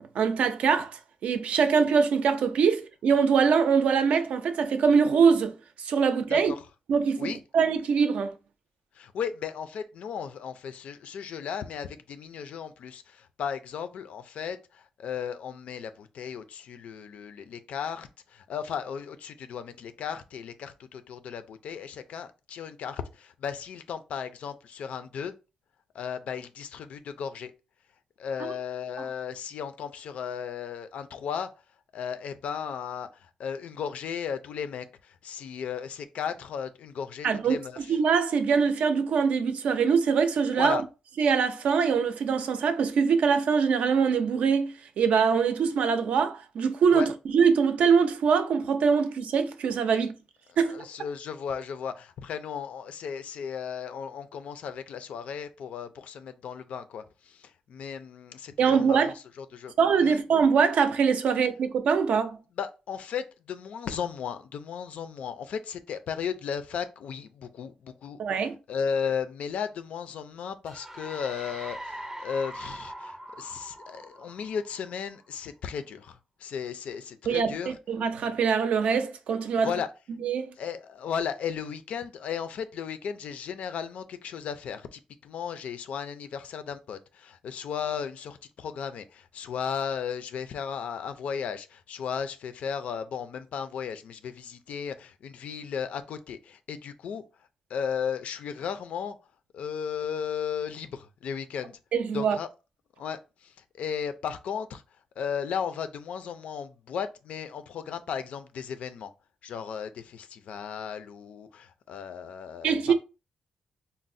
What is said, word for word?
un tas de cartes et puis chacun pioche une carte au pif et on doit, on doit la mettre, en fait, ça fait comme une rose sur la bouteille. Donc il faut oui. un équilibre. Oui, ben en fait, nous, on, on fait ce, ce jeu-là, mais avec des mini-jeux en plus. Par exemple, en fait, euh, on met la bouteille au-dessus le, le- le- les cartes. Euh, enfin, au- au-dessus, tu dois mettre les cartes et les cartes tout autour de la bouteille et chacun tire une carte. Bah, s'il tombe par exemple sur un deux, euh, bah, il distribue deux gorgées. Euh, si on tombe sur euh, un trois, euh, eh ben, euh, une gorgée euh, tous les mecs. Si euh, c'est quatre, euh, une gorgée Ah, toutes les donc ce meufs. jeu-là, c'est bien de le faire du coup en début de soirée. Nous, c'est vrai que ce jeu-là, on le Voilà. fait à la fin et on le fait dans ce sens-là parce que vu qu'à la fin, généralement, on est bourré et bah, on est tous maladroits. Du coup, Ouais. notre jeu, il tombe tellement de fois qu'on prend tellement de cul sec que ça va vite. Euh, Je, je vois, je vois. Après, nous, on, c'est, c'est, euh, on, on commence avec la soirée pour, euh, pour se mettre dans le bain, quoi. Mais hum, c'est Et en toujours marrant boîte, ce genre de jeu. sors des Hmm. fois en boîte après les soirées avec les copains ou pas? Bah, en fait, de moins en moins, de moins en moins. En fait, c'était période de la fac, oui, beaucoup, beaucoup. Ouais. Euh, mais là, de moins en moins parce que euh, euh, pff, c'est- en milieu de semaine, c'est très dur. C'est, c'est, c'est Oui, très après, dur. il faut rattraper la- le reste, continuer à Voilà. travailler. Et, voilà. Et le week-end, et en fait, le week-end, j'ai généralement quelque chose à faire. Typiquement, j'ai soit un anniversaire d'un pote, euh, soit une sortie de programmée, soit euh, je vais faire un, un voyage, soit je vais faire, euh, bon, même pas un voyage, mais je vais visiter une ville euh, à côté. Et du coup, euh, je suis rarement euh, libre les week-ends. Et je Donc, vois. ra- ouais. Et par contre, euh, là, on va de moins en moins en boîte, mais on programme par exemple des événements, genre euh, des festivals ou... euh, Quel Enfin, type?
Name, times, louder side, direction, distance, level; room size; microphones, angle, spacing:
voice 1, 0.0-6.5 6.9-8.3 37.2-40.8 41.2-50.1 50.6-50.8 58.6-59.1 59.8-62.4 68.2-68.6 77.3-79.7 80.2-80.5 101.9-102.4 112.6-112.9, right 6 dB, 75° right, 0.5 m, -23 dB
voice 2, 6.3-6.7 7.2-7.4 8.9-25.3 25.9-27.5 28.2-31.5 31.9-38.0 40.5-40.8 46.9-47.1 50.6-59.7 60.0-60.2 62.6-77.8 79.6-79.9 80.6-97.2 97.7-99.2 99.5-101.8 102.1-102.5 103.0-104.8 105.2-109.1 109.4-112.9, left 7 dB, 75° left, 0.4 m, -35 dB
sound 1, 70.7-75.2, right 1 dB, 15° right, 0.5 m, -42 dB
4.0 x 2.0 x 2.5 m
cardioid pair, 125°, 2 cm